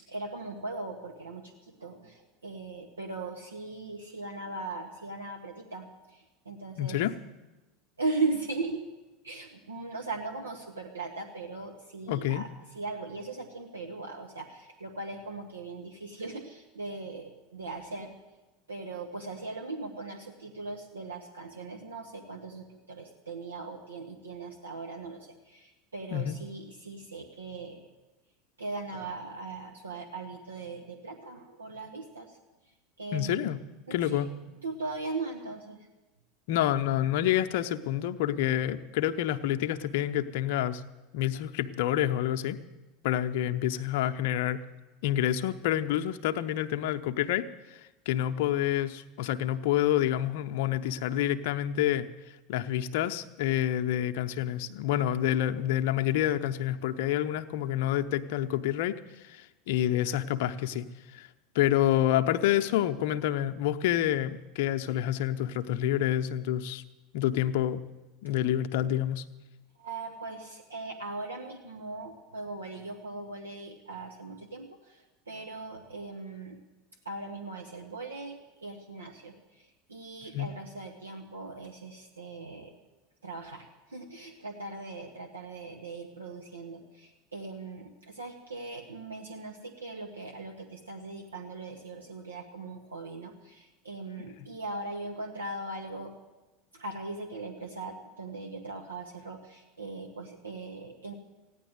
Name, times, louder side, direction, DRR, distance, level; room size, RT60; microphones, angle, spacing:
voice 1, 0.1-7.0 8.0-8.8 9.2-12.5 12.7-18.1 18.7-27.8 28.6-32.3 33.0-33.4 33.9-34.3 34.6-35.9 69.8-76.6 77.0-82.7 83.2-96.1 96.7-101.1, right 3 dB, 85° right, 2 dB, 1.1 m, -39 dB
voice 2, 6.8-7.1 12.1-12.4 26.1-26.4 33.1-33.6 33.9-34.3 36.5-40.8 41.1-42.6 43.0-44.6 45.0-47.8 48.1-52.1 52.5-59.0 59.2-60.9 61.1-61.3 61.5-66.8 67.1-67.8 68.2-69.2 80.3-80.5, left 12 dB, 65° left, 8 dB, 0.7 m, -28 dB
15.5 x 10.0 x 8.0 m, 1.1 s
hypercardioid pair, 80°, 0 cm